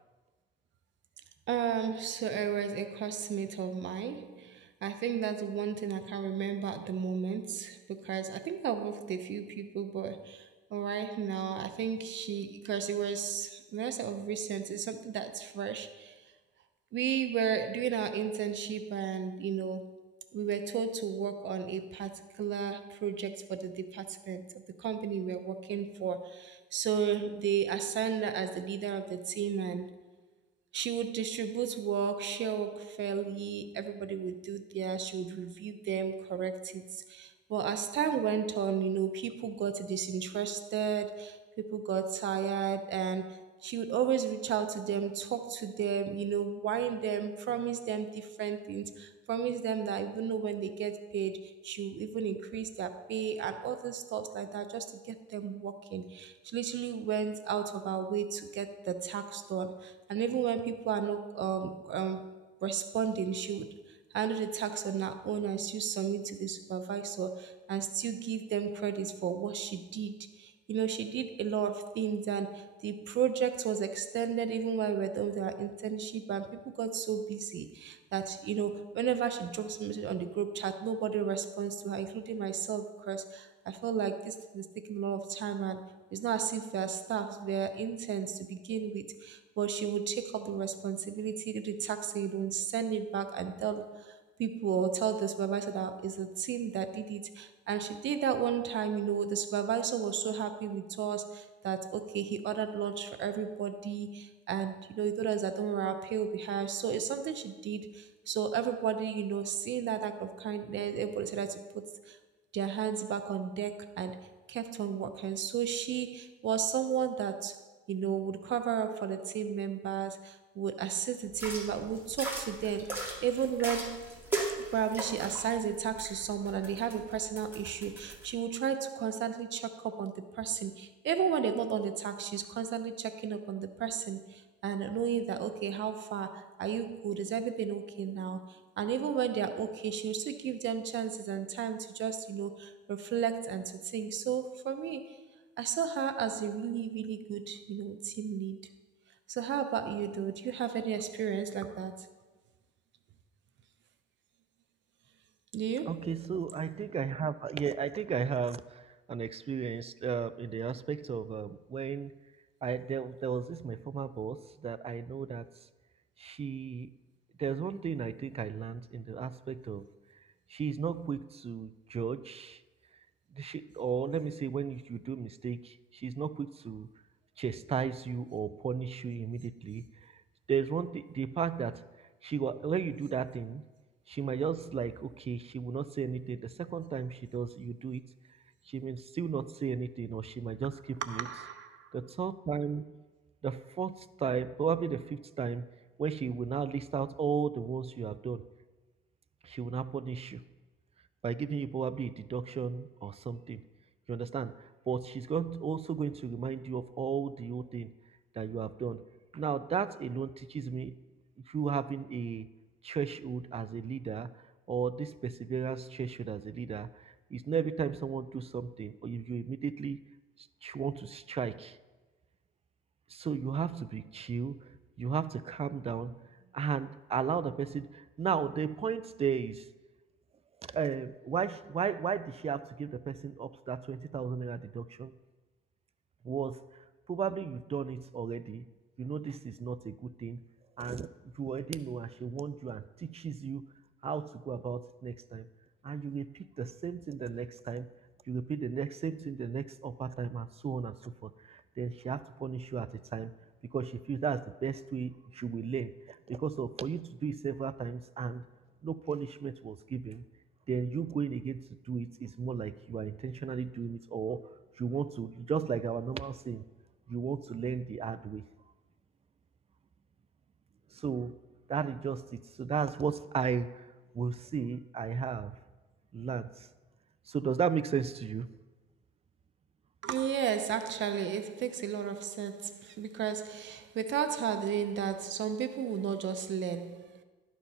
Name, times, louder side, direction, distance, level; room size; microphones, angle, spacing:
voice 1, 1.5-16.2 16.9-20.1 20.3-29.9 30.7-41.4 41.7-112.2 112.5-117.6 117.9-124.2 124.7-145.2 145.6-148.6 149.3-152.1 155.5-156.1 191.1-191.9 280.0-287.2, right 8 dB, 70° right, 0.8 m, -33 dB
sound 1, 121.3-128.3, right 2 dB, 10° right, 2.0 m, -39 dB
voice 2, 155.9-162.1 162.6-165.5 166.2-166.9 167.4-169.9 170.5-172.6 173.3-176.9 177.4-180.1 180.5-181.9 182.2-183.7 184.1-188.1 188.7-191.3 191.9-192.9 193.4-195.7 196.0-198.5 199.4-200.4 201.2-203.6 204.1-207.9 208.4-209.1 209.3-211.0 211.5-212.5 212.8-214.4 214.7-220.0 220.4-221.8 223.1-226.3 226.5-229.7 230.6-235.1 236.2-238.7 239.0-240.4 240.8-243.6 244.0-245.5 245.8-247.9 248.3-253.3 253.7-258.4 258.8-260.2 260.7-264.5 264.8-266.6 267.1-268.5 270.9-271.3 271.7-275.6 276.1-276.7 277.3-278.6, right 6 dB, 30° right, 0.4 m, -35 dB
11.5 x 4.5 x 5.5 m
cardioid pair, 90°, 20 cm